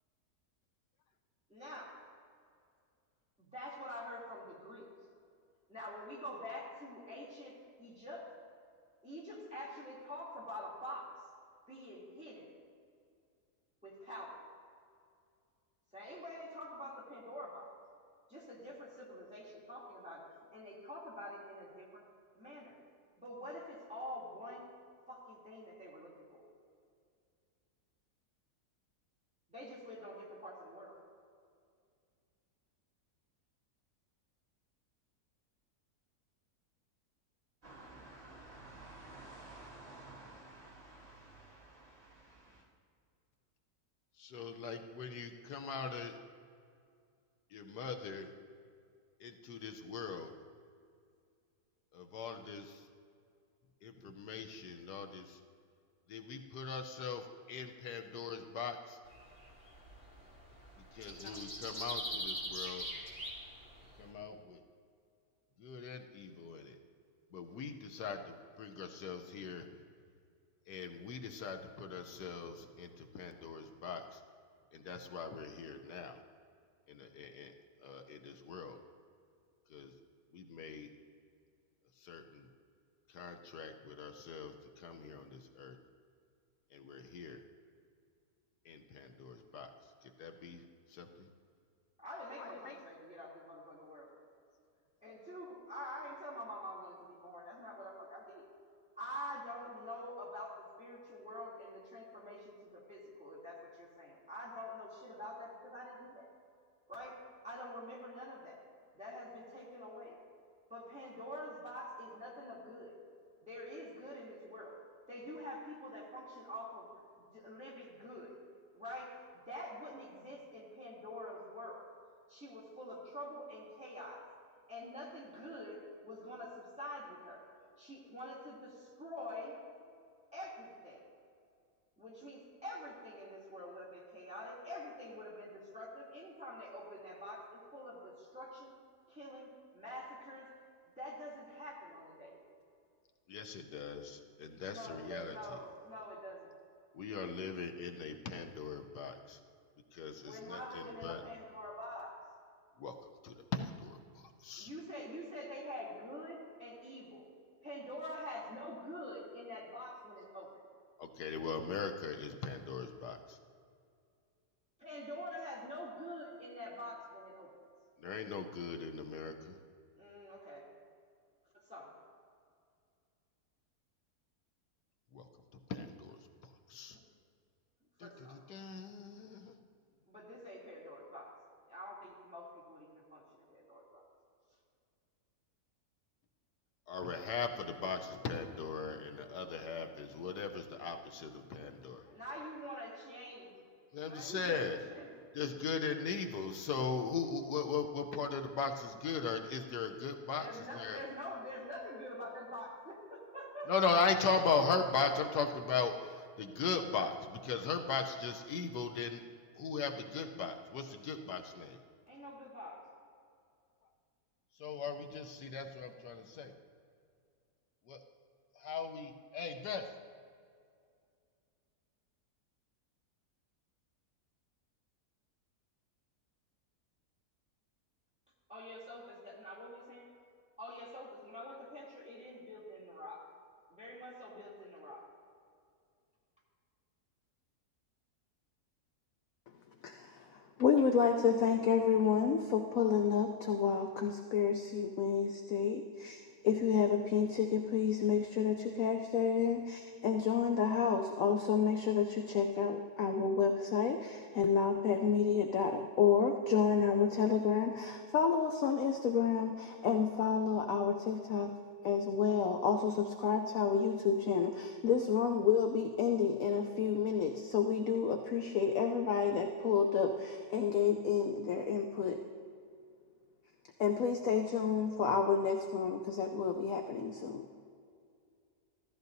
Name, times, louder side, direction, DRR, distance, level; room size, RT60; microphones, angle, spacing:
voice 1, 1.5-1.9 3.4-4.8 5.7-8.3 9.0-11.1 11.7-12.5 13.8-14.4 15.9-17.7 18.3-20.2 20.5-22.0 22.3-22.8 23.2-24.7 25.1-26.5 29.5-31.0 92.0-94.1 95.0-98.5 99.0-106.3 106.9-107.2 107.4-108.6 108.9-110.2 110.7-113.0 113.4-114.8 115.1-116.9 117.3-118.3 118.7-121.9 122.3-124.2 124.7-125.8 126.0-127.4 127.8-129.5 130.3-131.0 132.0-138.7 139.1-140.5 141.0-142.4 144.7-146.5 150.1-152.1 154.6-157.3 157.6-160.5 164.8-167.5 170.0-170.6 171.5-171.9 176.9-177.0 178.0-178.4 180.1-181.3 181.7-184.0 192.1-195.1 200.4-203.7 212.1-212.8 228.5-230.1 230.6-233.2 233.7-235.0, left 1 dB, 5° right, -6 dB, 2.6 m, -47 dB
sound 1, 37.6-42.6, right 2 dB, 35° right, 2.2 m, -53 dB
voice 2, 44.2-46.2 47.5-48.3 49.2-50.3 51.9-52.8 53.8-55.4 56.1-59.0 60.9-62.9 64.0-64.6 65.6-66.8 67.3-69.7 70.7-74.2 74.7-76.2 76.9-77.5 77.8-78.8 79.7-79.9 80.3-80.9 82.0-82.4 83.1-85.8 86.7-87.4 88.7-89.7 90.2-90.6 90.9-91.3 92.4-92.8 143.3-145.6 146.9-149.4 149.9-151.2 152.8-153.0 153.2-154.0 154.4-154.7 161.0-163.4 168.0-169.6 175.1-175.3 175.7-176.2 176.7-177.0 178.0-179.5 186.9-192.1 193.9-194.8 195.3-200.5 200.7-201.0 203.7-209.2 209.6-211.8 214.6-216.5 217.9-218.0 218.6-219.9, left 5 dB, 90° left, 6 dB, 1.3 m, -39 dB
sound 2, 59.1-64.0, equal, 30° left, 2.6 m, -42 dB
voice 3, 239.8-240.2 240.6-261.5 261.8-272.2 273.8-277.5, left 7 dB, 70° left, 5 dB, 0.9 m, -30 dB
16.0 x 13.5 x 2.7 m, 2.3 s
omnidirectional pair, 1.7 m